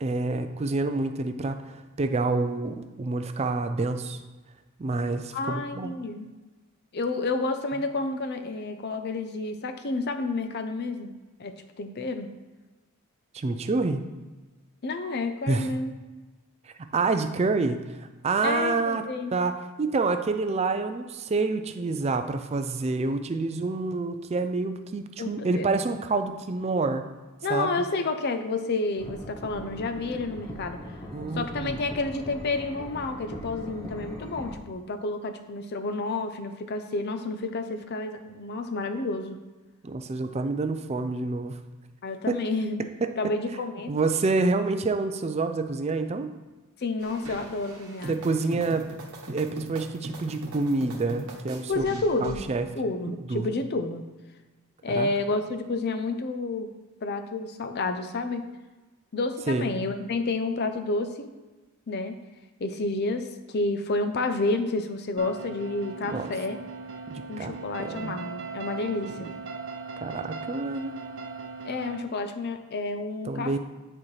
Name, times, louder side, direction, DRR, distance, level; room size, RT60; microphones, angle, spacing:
voice 1, 0.0-4.2 4.8-5.9 13.3-14.0 15.5-15.7 16.8-17.8 18.2-19.0 19.3-27.0 27.5-27.7 31.1-31.7 39.8-41.6 42.3-42.4 43.0-43.1 43.9-46.3 48.1-48.9 49.3-52.7 53.1-53.5 55.0-55.1 59.5-59.7 66.1-66.3 67.1-67.5 67.8-68.2 69.2-69.3 70.0-70.9 73.3-73.6, right 3 dB, 30° right, 8 dB, 0.4 m, -27 dB
voice 2, 5.3-6.3 6.9-11.1 11.4-11.5 11.8-12.3 14.8-15.9 18.4-19.3 25.2-25.7 27.4-30.9 31.3-39.4 42.0-42.8 43.2-43.9 46.8-48.1 51.7-52.4 52.8-54.1 54.8-56.7 57.0-58.5 59.1-61.3 61.9-62.2 62.6-66.6 67.3-69.3 71.6-73.6, left 3 dB, 45° left, 8 dB, 0.5 m, -30 dB
sound 1, 29.0-34.6, equal, 15° left, 0.7 m, -40 dB
sound 2, 47.0-52.4, right 1 dB, 75° right, 1.0 m, -40 dB
sound 3, 65.2-72.0, right 4 dB, 55° right, 0.8 m, -39 dB
9.6 x 4.3 x 3.2 m, 1.2 s
head